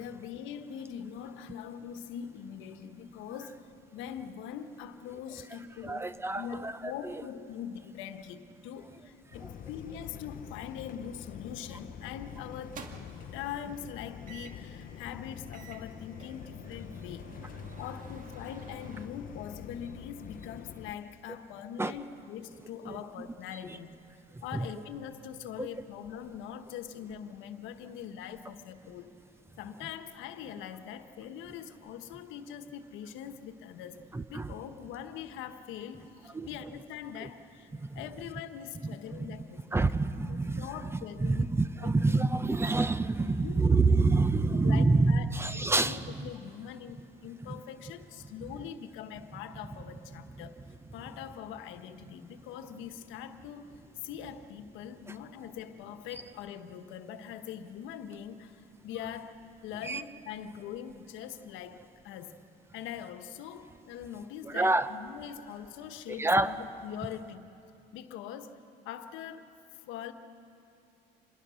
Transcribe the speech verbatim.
the way we did not allow to see immediately, because when one approached a place, we are all to think differently, to experience, to find a new solution, and our times like the habits of our thinking different way or to find a new possibilities becomes like a permanent traits to our personality or helping us to solve a problem not just in the moment but in the life of a whole. Sometimes I realize that failure is also teaches the patience with others, because when we have failed, we understand that everyone is struggling that mistake. We stop judging it harshly. This understanding, like uh, acceptance of a human im- imperfection, slowly become a part of our chapter, part of our identity, because we start to see a people not as a perfect or a broken, but as a human being. We are learning and growing just like us. And I also uh, noticed that failure is also shapes our priority, because after fall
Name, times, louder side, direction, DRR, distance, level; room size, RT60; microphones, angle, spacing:
voice 1, 0.0-12.8 13.3-17.3 17.8-23.9 24.4-29.1 29.6-37.7 37.9-39.9 40.2-41.5 41.8-42.2 43.2-43.7 44.4-45.3 45.7-50.6 50.9-53.7 54.0-62.4 62.7-67.5 67.9-69.5 69.8-70.1, left 9 dB, 75° left, 9 dB, 1.3 m, -42 dB
voice 2, 5.8-7.1 21.8-21.9 22.8-23.0 24.3-24.7 25.6-25.7 34.1-34.5 36.3-36.5 37.8-38.0 39.2-39.4 39.7-46.2 59.8-60.0 64.5-64.9 66.2-66.5, right 3 dB, 10° right, 12 dB, 0.6 m, -27 dB
sound 1, 9.3-20.9, left 9 dB, 45° left, 0.8 m, -46 dB
sound 2, 11.6-11.9 12.5-13.3 14.3-14.7 15.2-15.3 15.5-19.1, right 3 dB, 40° right, 2.0 m, -49 dB
27.0 x 21.0 x 6.4 m, 2.7 s
cardioid pair, 120°, 20 cm